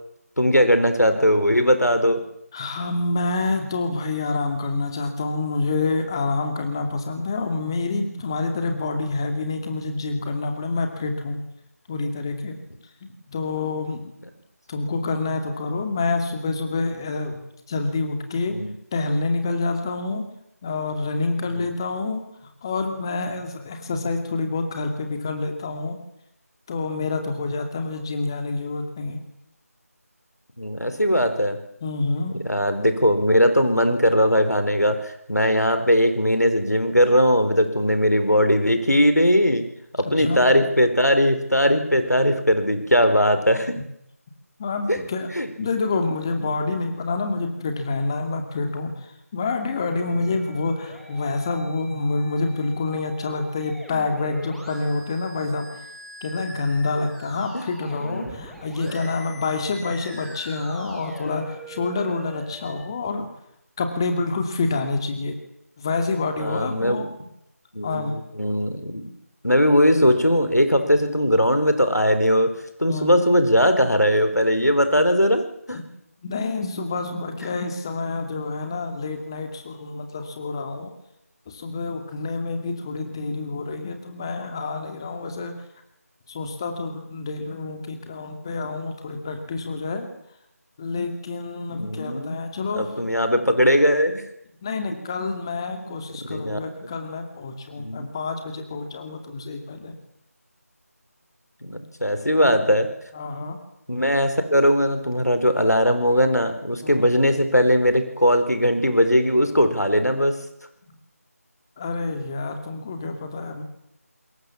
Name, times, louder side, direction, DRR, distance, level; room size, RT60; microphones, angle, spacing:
voice 1, 0.4-2.2 18.5-18.7 21.5-21.7 30.6-31.6 32.4-39.6 39.9-43.8 44.9-45.0 45.3-45.5 46.4-46.5 58.0-58.3 58.8-59.1 66.4-67.1 67.7-69.1 69.4-72.5 72.8-75.4 75.7-75.8 91.7-92.4 92.7-94.2 96.1-96.6 97.8-98.1 101.6-102.9 103.9-110.4, equal, 85° left, 9 dB, 4.5 m, -19 dB
voice 2, 2.5-11.4 11.9-12.6 13.0-14.1 14.7-17.4 17.7-18.6 18.9-20.3 20.6-26.0 26.7-29.2 31.8-32.4 40.0-40.4 44.6-45.3 45.6-48.9 49.3-55.6 56.2-63.3 63.8-65.4 65.8-67.1 67.8-68.2 72.9-73.2 75.7-75.9 76.2-80.9 81.5-85.5 86.3-90.1 90.8-93.1 94.6-100.0 103.1-103.6 106.8-107.1 111.8-113.6, left 3 dB, 15° left, 6 dB, 2.4 m, -27 dB
Musical instrument, 49.8-62.8, equal, ahead, 1.7 m, -43 dB
26.5 x 21.5 x 7.3 m, 0.79 s
figure-of-eight pair, 165°, 9 cm